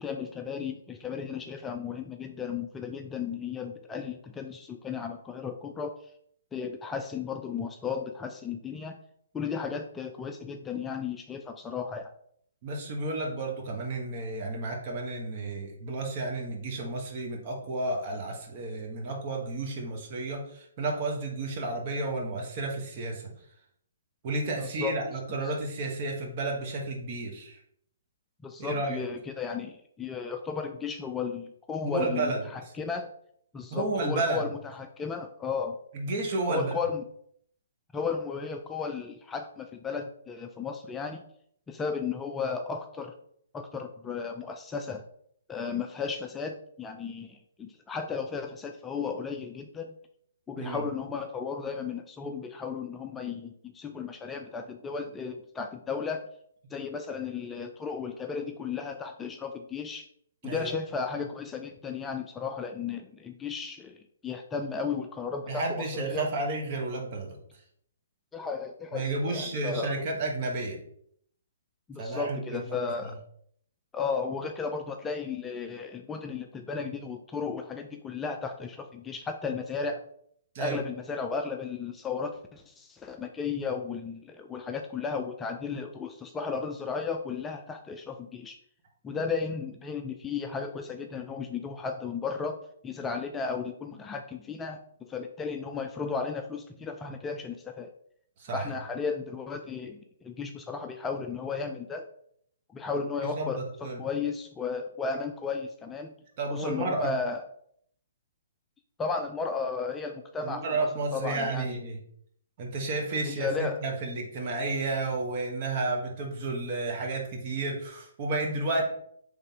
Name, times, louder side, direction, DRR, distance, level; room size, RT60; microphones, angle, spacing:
voice 1, 0.0-5.9 6.5-9.0 9.3-12.1 24.8-25.0 28.4-33.1 33.5-35.8 36.5-37.0 37.9-41.2 41.7-43.1 43.5-45.0 45.5-49.9 50.5-56.3 56.7-60.0 60.4-66.3 68.3-69.9 71.9-73.2 73.9-80.0 80.6-88.6 89.0-94.8 95.1-97.9 98.5-102.1 102.7-106.1 106.5-107.5 109.0-111.8 113.2-113.8, left 5 dB, 15° left, 4 dB, 0.3 m, -34 dB
voice 2, 12.6-23.3 24.2-27.6 28.6-29.0 31.8-32.4 33.7-34.5 35.9-36.7 50.6-50.8 60.4-60.7 65.5-67.4 68.9-70.8 72.0-72.8 80.5-80.8 98.4-98.7 103.2-104.0 106.4-107.1 110.4-112.0 112.6-118.8, right 2 dB, 40° right, 1 dB, 1.1 m, -32 dB
4.0 x 3.3 x 3.5 m, 0.67 s
figure-of-eight pair, 130°, 0 cm